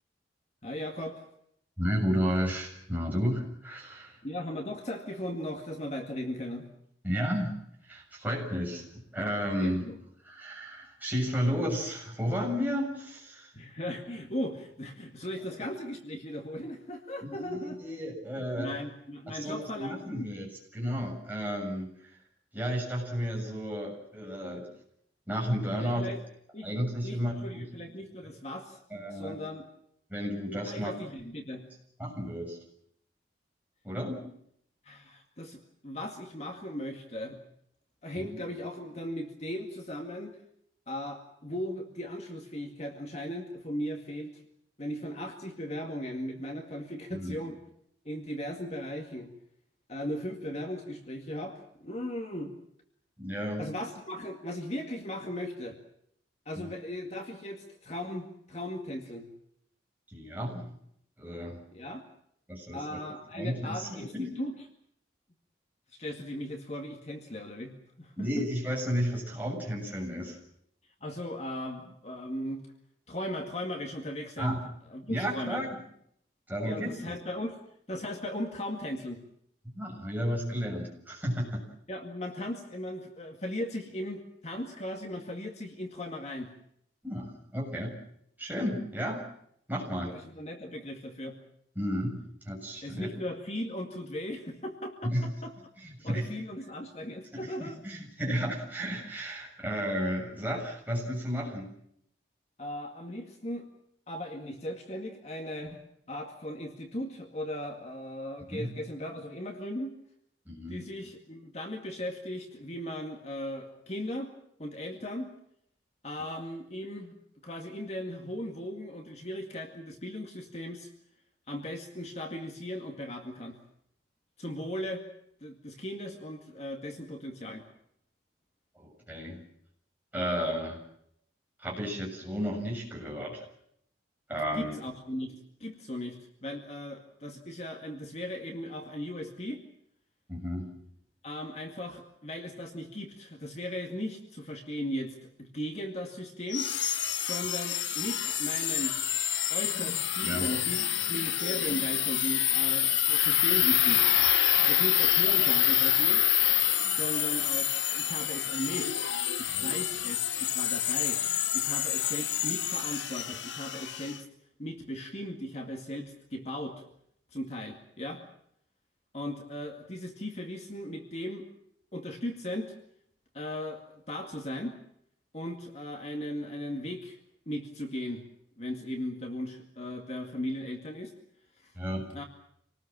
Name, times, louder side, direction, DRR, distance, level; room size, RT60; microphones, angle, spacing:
voice 1, 0.6-1.3 4.2-6.7 9.6-10.0 13.5-17.8 18.3-20.3 25.8-26.2 26.5-26.7 27.0-28.8 29.1-29.7 30.6-31.7 34.9-37.4 38.0-40.4 40.9-44.4 44.8-47.6 48.0-49.3 49.9-52.5 53.6-55.8 56.5-59.3 61.7-62.0 62.7-64.5 66.0-68.4 71.0-72.6 73.1-75.6 76.6-77.6 77.9-79.2 81.9-86.5 90.0-91.4 92.8-95.5 96.0-97.8 102.6-103.7 104.1-105.8 106.1-109.9 110.7-114.3 114.6-115.3 116.0-117.2 117.4-120.9 121.5-123.6 124.4-125.0 125.4-127.7 134.5-139.6 141.2-146.7 147.2-149.0 149.5-154.0 154.7-156.3 156.9-159.1 159.4-161.2 161.5-164.3 164.6-166.8 167.3-168.2 169.1-171.4 171.9-172.7 173.3-174.8 175.3-177.2 177.5-178.3 178.6-181.1 181.6-181.7 182.1-182.2, left 1 dB, 35° left, 3 dB, 2.2 m, -37 dB
voice 2, 1.8-4.2 7.0-9.8 10.2-13.5 17.2-18.7 19.3-22.2 22.5-24.7 25.3-26.1 26.6-27.6 28.9-29.4 30.1-30.9 32.0-32.6 33.8-34.2 38.1-38.4 47.1-47.4 53.2-53.7 56.6-56.7 60.1-60.7 61.2-61.6 62.5-63.0 63.3-64.3 68.2-70.4 74.4-74.6 75.1-75.7 76.5-77.1 79.7-81.6 87.0-87.9 88.4-89.3 89.7-90.2 91.8-93.1 95.0-95.2 95.8-96.3 97.3-101.7 108.5-108.7 110.5-110.8 128.8-129.4 130.1-130.8 131.6-133.4 134.3-134.8 140.3-140.8 150.2-150.5 181.8-182.1, equal, 10° right, -3 dB, 7.1 m, -33 dB
sound 1, 146.5-164.2, left 11 dB, 90° left, 1.1 m, -27 dB
27.0 x 19.0 x 7.5 m, 0.71 s
head